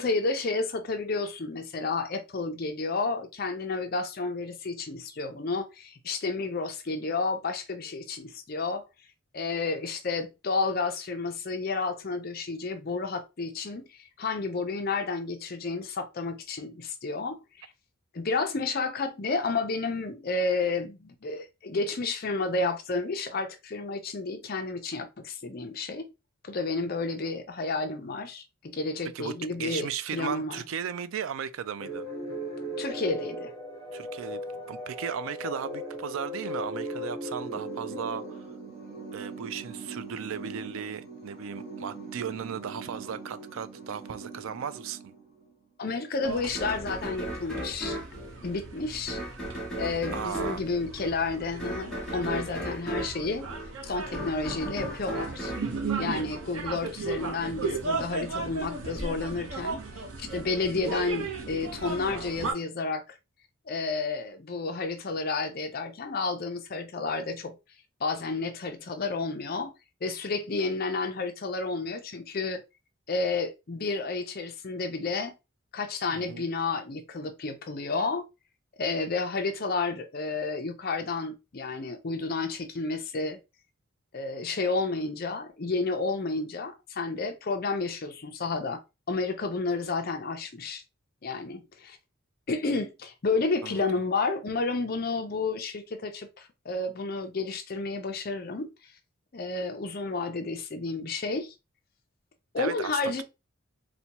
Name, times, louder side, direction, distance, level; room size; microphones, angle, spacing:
voice 1, 0.0-8.9 9.3-17.7 18.1-26.1 26.4-30.6 32.8-33.5 45.8-48.0 48.4-49.2 49.8-53.5 53.8-55.5 56.0-59.8 60.2-63.2 63.7-67.6 68.0-69.7 70.0-72.6 73.1-75.3 75.7-78.3 78.8-83.4 84.1-88.8 89.1-90.8 91.2-92.0 92.5-98.9 99.3-101.5 102.5-103.2, left 3 dB, 45° left, 0.5 m, -31 dB
voice 2, 29.6-32.1 33.9-38.4 39.1-45.1 50.1-50.6 76.1-76.5 93.6-94.0 102.6-103.2, right 7 dB, 70° right, 0.3 m, -36 dB
sound 1, 31.8-45.5, right 1 dB, 25° right, 1.2 m, -39 dB
sound 2, 46.2-62.5, right 4 dB, 90° right, 0.9 m, -36 dB
sound 3, 46.5-56.8, right 1 dB, 5° left, 0.9 m, -36 dB
4.1 x 2.2 x 2.8 m
head